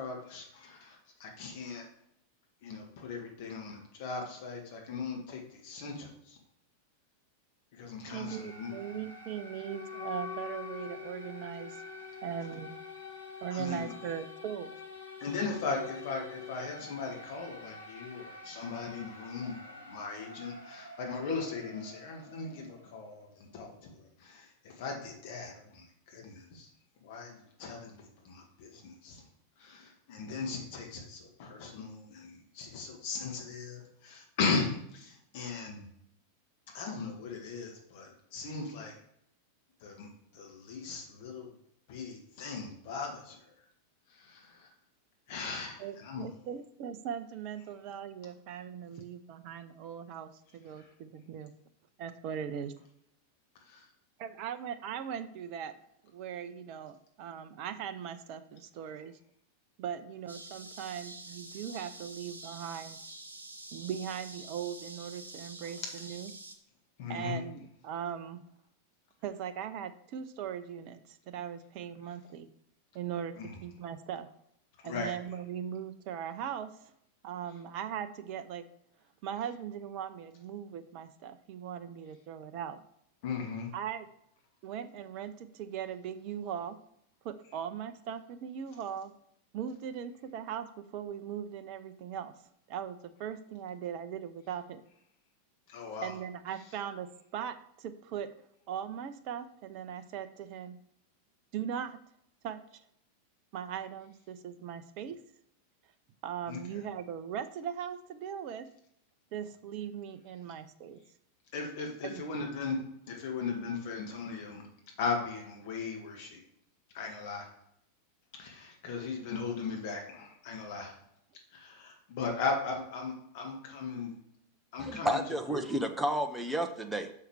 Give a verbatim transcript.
I can't, you know, put everything on the job sites. I can only take the essentials because I'm constantly moving. Maybe he needs a better way to organize and organize mm-hmm. the tools. And then if I if I if I have somebody call like you or somebody in the room, my agent, like my real estate agent, say, let me give her a call and talk to her. If I did that, oh my goodness, why are you telling people my business? And then she takes it so personal and she's so sensitive. And I don't know what it is, but it seems like the the least little bitty thing bothers her. It's, it's the sentimental value of having to leave behind the old house to go to the new. That's what it is. And I went, I went through that where, you know, um, I had my stuff in storage, but you know, sometimes you do have to leave behind behind the old in order to embrace the new. Mm-hmm. And um, because like I had two storage units that I was paying monthly in order to keep my stuff. And right. then when we moved to our house, um, I had to get like, my husband didn't want me to move with my stuff. He wanted me to throw it out. Mm-hmm. I went and rented to get a big U-Haul, put all my stuff in the U-Haul, moved it into the house before we moved in everything else. That was the first thing I did. I did it without him. Oh, wow. And then I found a spot to put all my stuff. And then I said to him, do not touch my items. This is my space. Um, okay. You have the rest of the house to deal with. Just leave me in my space. If if, if it wouldn't have been if it wouldn't have been for Antonio, I'd be in way worse shape. I ain't gonna lie, cause he's been holding me back. I ain't gonna lie. But I, I I'm I'm coming. I'm coming. I just wish you'd have called me yesterday.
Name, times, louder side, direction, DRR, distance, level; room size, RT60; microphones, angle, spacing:
voice 1, 0.0-1.8 2.6-6.4 7.7-8.8 13.5-14.0 15.2-26.7 27.0-29.2 29.6-35.9 36.7-39.0 39.8-41.5 41.9-43.4 44.1-44.7 45.3-46.3 50.7-50.9 53.7-53.8 67.0-67.4 73.4-73.6 74.8-75.1 83.2-83.7 95.7-96.1 106.5-106.6 111.5-114.7 115.0-116.4 116.9-117.5 118.4-120.9 121.5-124.1 124.7-125.2 125.5-125.6, left 4 dB, 50° left, 1 dB, 1.7 m, -38 dB
voice 2, 8.1-11.8 12.2-12.8 13.4-14.7 45.8-51.5 52.0-52.7 54.2-55.7 56.1-59.2 59.8-63.0 63.7-66.3 67.1-68.4 69.2-72.5 72.9-74.3 74.8-76.9 77.2-78.7 79.2-82.8 83.7-84.1 84.6-86.8 87.2-89.1 89.5-92.3 92.7-94.8 96.0-98.3 98.7-100.8 101.5-102.0 102.4-102.8 103.5-105.2 106.2-108.7 109.3-111.0 112.0-112.2, right 8 dB, 45° right, 11 dB, 0.6 m, -39 dB
sound 1, 8.2-23.5, left 1 dB, 75° left, 1.6 m, -50 dB
Wind instrument woodwind instrument, 9.6-16.7, left 9 dB, 25° left, 0.8 m, -46 dB
sound 2, 60.3-66.6, right 2 dB, 75° right, 1.0 m, -47 dB
voice 3, 124.8-127.1, equal, 5° right, 5 dB, 0.7 m, -31 dB
6.4 x 5.7 x 4.7 m, 0.71 s
figure-of-eight pair, 90°, 0 cm